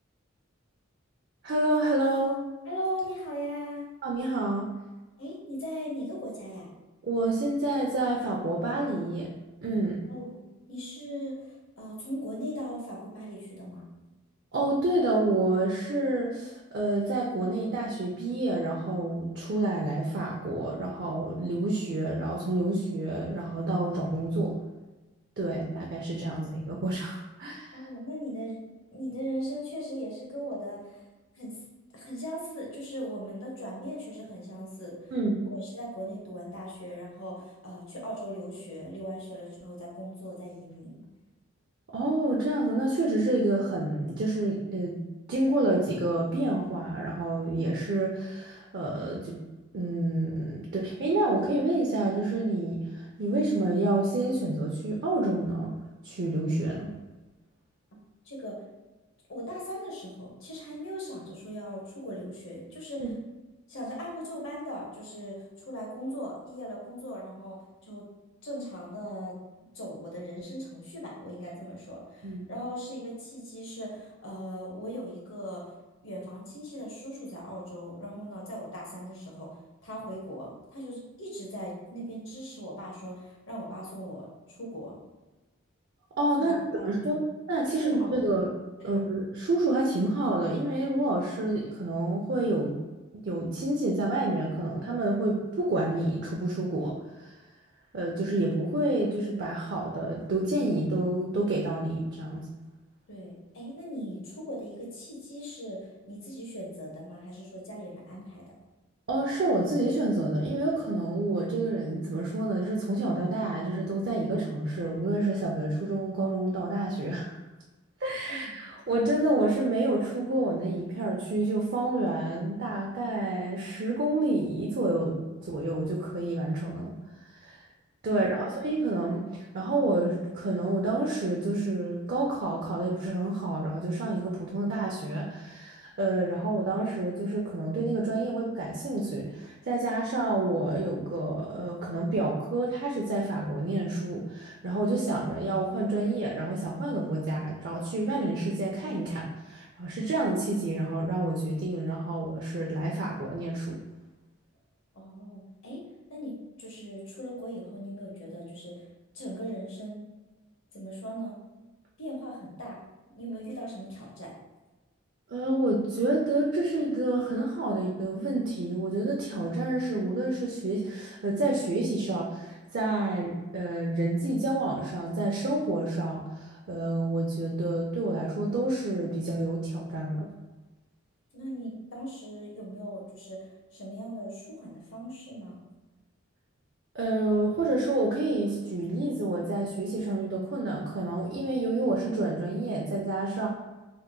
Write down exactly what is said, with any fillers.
h e l l o h e l l o Hello，你好呀。哦，你好，诶，你在哪个国家呀？我现在在法国巴黎。嗯，哦，你是呃从国内到法国巴黎去的吗？哦，对的，我是呃在国内大学毕业，然后出来来法国，然后留学，然后从留学，然后到找工作，对，大概是这样子的一个过程。哦，那你的你的人生确实也是跟我的很很相似，就是我们的转变确实很相似。嗯，我也是在国内读完大学，然后呃去澳洲留学，留完学了之后再工作再移民。哦，这样子，那确实是一个很，就是呃，经过了几个变化，然后也是，呃，就嗯，对，诶，那我可以问一下，就是你，你为什么要先选择去澳洲呢？去留学呢？这个我大三的时候，其实还没有想着说要出国留学，就是嗯想着按部就班的，就是出来工作，毕业了工作，然后就正常的走我的人生程序吧，我应该这么说。嗯然后是一个契机是，呃，我有一个远房亲戚的叔叔在澳洲，然后呢，在我大三的时候，他回国，他就是一直在那边支持我爸说，让我爸送我出国，哦，那所以我爸就等于说，那其实你正好，这个呃对。叔叔还挺好的，因为卢老师可能会有有亲戚在外面，可能他们会不管你出不出国，呃，就是也不会就是把好的都建议都都给到你这样子。对，哎，那你出国的一个契机是你自己选择的吗？还是说家里人安排的？哦，是我自己选择的，因为可能我这个人怎么说呢，就是从小到大就是都在一个城市，无论是小学、初中、高中到大学。嗯，我真的我是没有出过我那一片儿区，就方圆大概十公里左右左右就可以完成了。对，然后所以可能，然后我可能我当时就是高考考的也不是很好，然后就上一个普通的大学，呃，然后我当时就是可能对那个专业会不感兴趣，再加上我有个呃可能表哥他是在法国念书，然后我就想着要换专业，然后想换个国家，然后去外面的世界看一看，然后是这样的契机，然后让我决定，然后我是来法国念书。哦，哎，那你就是出了国以后，你有没有觉得就是整个人生怎么说呢，变化很大？你有没有遇到什么挑战？呃，我觉得这是一个很好的一个问题。我觉得挑战是，无论是学，呃，在学习上，在呃人际交往上，在生活上，呃，我觉得对我来说都是比较有挑战的。那你当时有没有就是什么样的舒缓的方式呢？呃，或者说，我可以举例子，我在学习上遇到困难，可能因为由于我是转专业，再加上。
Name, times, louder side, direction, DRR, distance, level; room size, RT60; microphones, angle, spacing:
voice 1, 1.4-2.4 4.0-4.7 7.0-9.3 9.6-10.0 14.5-24.5 25.4-27.8 35.1-35.4 41.9-45.0 45.3-49.4 49.7-55.7 56.0-56.9 63.0-63.1 72.2-72.5 86.2-86.6 86.8-88.5 88.8-92.7 93.1-97.3 97.9-102.5 109.1-117.3 118.0-126.9 127.4-127.6 128.0-129.2 129.5-153.8 165.3-180.3 186.9-193.5, right 2 dB, 55° right, -2 dB, 0.5 m, -29 dB
voice 2, 2.7-3.9 5.2-6.7 10.1-13.8 27.7-28.6 28.9-31.0 31.3-31.6 31.9-35.1 35.5-41.0 58.2-58.5 59.3-63.0 63.7-67.6 67.8-68.0 68.4-69.3 69.7-75.6 76.0-79.5 79.8-84.9 86.4-87.2 87.8-88.2 88.8-88.9 103.1-108.4 118.3-118.6 128.1-128.5 154.9-155.8 156.1-158.7 159.1-160.0 160.7-161.4 162.0-162.8 163.2-164.3 181.3-185.6, equal, 70° left, -3 dB, 1.0 m, -39 dB
3.4 x 2.1 x 3.0 m, 1.1 s
head